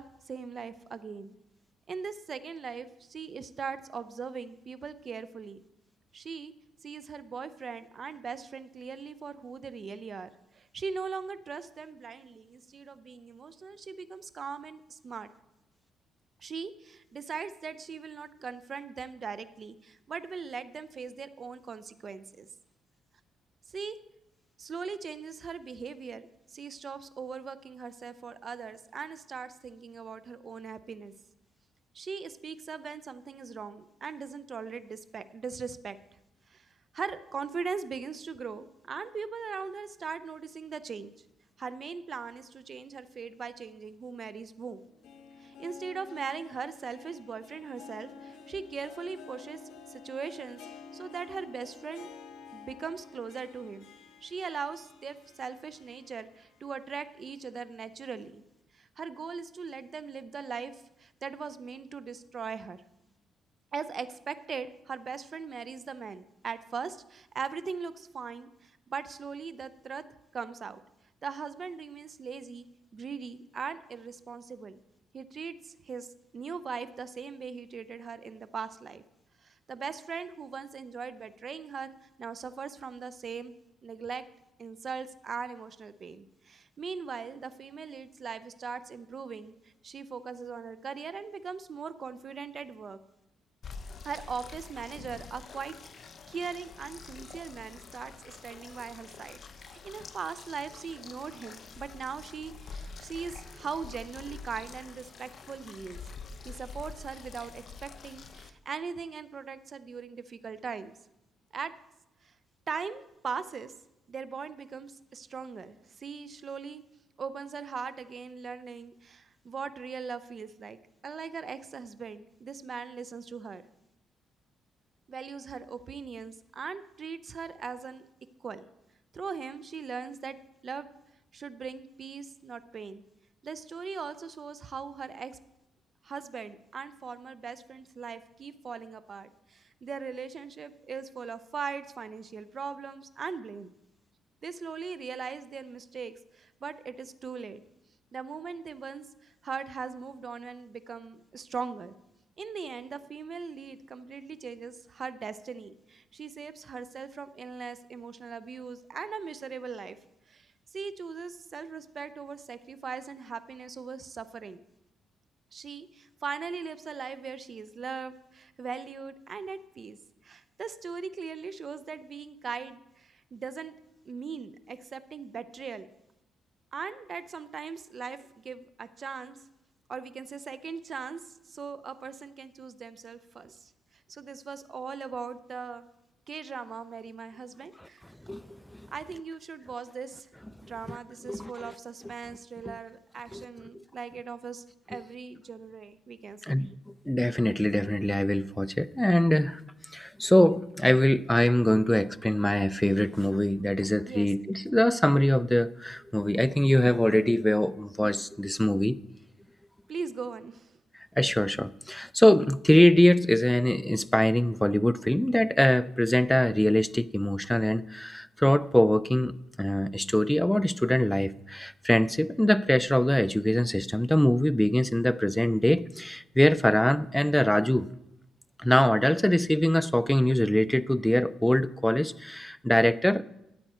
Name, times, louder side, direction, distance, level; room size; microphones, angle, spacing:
voice 1, 0.0-1.3 1.9-5.6 6.1-6.5 6.8-15.3 16.4-22.5 23.7-24.0 24.6-31.1 31.9-36.0 36.5-36.7 36.9-41.1 41.6-44.8 45.4-49.6 49.9-50.6 50.9-52.1 52.5-53.9 54.2-58.4 58.7-62.8 63.7-70.0 70.3-70.8 71.2-72.7 72.9-74.8 75.1-76.1 76.3-79.0 79.4-81.9 82.2-83.5 83.8-84.2 84.6-89.5 89.8-93.0 94.0-106.0 106.4-110.9 111.5-111.8 112.2-112.3 112.7-113.7 114.1-116.8 117.2-120.8 121.0-123.7 125.1-128.1 128.4-128.6 129.1-130.4 130.6-130.9 131.3-133.0 133.4-135.4 136.0-143.7 144.4-147.6 148.1-151.9 152.4-160.0 160.3-164.6 165.5-170.0 170.2-173.7 174.1-175.9 176.7-179.4 179.9-183.7 184.1-185.9 186.3-188.0 188.9-190.3 190.6-196.5 204.0-204.3 209.9-210.7, right 5 dB, 45° right, 0.7 m, -40 dB
Harp, 44.8-56.9 57.3-57.4 58.2-58.3, left 5 dB, 85° left, 1.3 m, -51 dB
sound 1, 93.6-108.5, left 5 dB, 50° left, 0.9 m, -47 dB
voice 2, 197.1-199.6 199.9-209.0 211.2-227.9 228.6-233.2, left 1 dB, 5° left, 0.4 m, -23 dB
13.5 x 8.8 x 4.4 m
cardioid pair, 90°, 0 cm